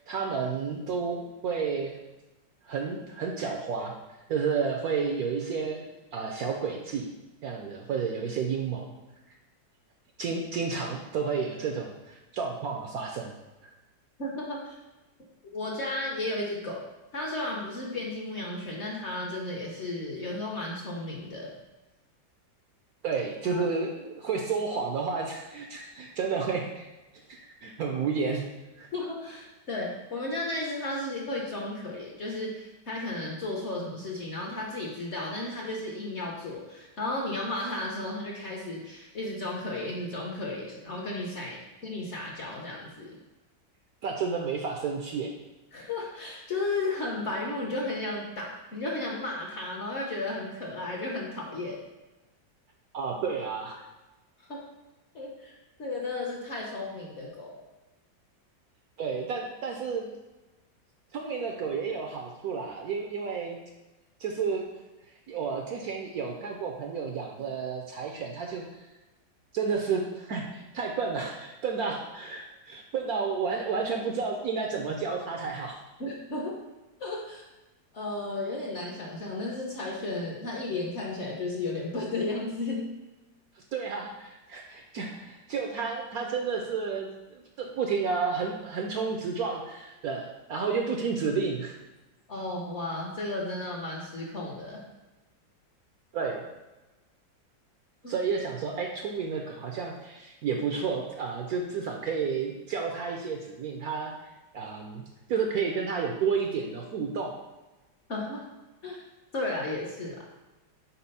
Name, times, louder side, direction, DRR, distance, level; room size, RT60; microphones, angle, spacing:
voice 1, 0.1-2.0 2.6-3.9 4.3-5.8 6.1-7.1 7.4-8.9 10.2-13.3 13.6-13.7 23.0-26.9 27.3-28.5 28.8-28.9 44.0-45.3 52.9-53.8 59.0-60.1 61.1-63.6 64.2-64.7 65.3-68.6 69.5-75.8 83.6-91.7 96.1-96.4 98.1-104.1 104.5-105.0 105.3-107.3, right 5 dB, 70° right, 1 dB, 0.9 m, -31 dB
voice 2, 14.2-14.8 15.5-16.8 17.1-21.5 23.4-23.6 28.9-43.2 45.7-51.8 54.5-54.6 55.1-55.5 55.8-57.6 76.0-76.6 77.0-77.5 77.9-82.9 92.3-94.8 98.0-98.1 108.1-108.5 108.8-109.0 109.3-110.2, left 2 dB, 50° left, -2 dB, 0.9 m, -34 dB
4.4 x 4.3 x 5.4 m, 1.1 s
omnidirectional pair, 2.0 m